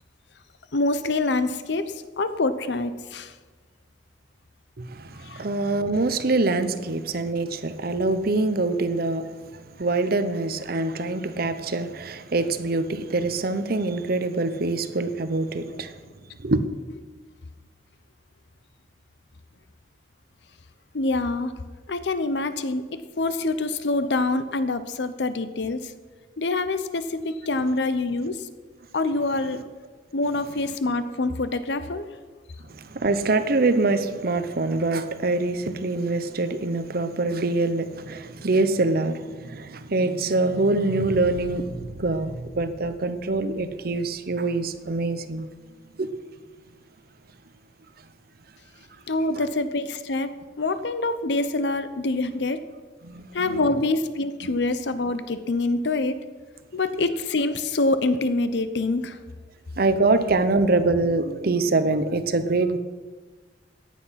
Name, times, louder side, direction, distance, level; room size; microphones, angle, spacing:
voice 1, 0.7-3.3 5.2-5.5 20.9-21.6 21.9-22.9 23.2-25.9 26.4-28.5 28.9-29.6 30.1-32.1 49.1-50.3 50.6-52.6 53.3-56.2 56.7-59.2, left 2 dB, 70° left, 0.7 m, -25 dB
voice 2, 4.8-15.9 16.4-16.6 32.7-45.5 46.0-46.1 53.0-53.6 59.8-62.8, right 3 dB, 55° right, 0.8 m, -24 dB
sound 1, 40.7-45.1, equal, 25° right, 5.3 m, -43 dB
14.5 x 10.0 x 5.8 m
head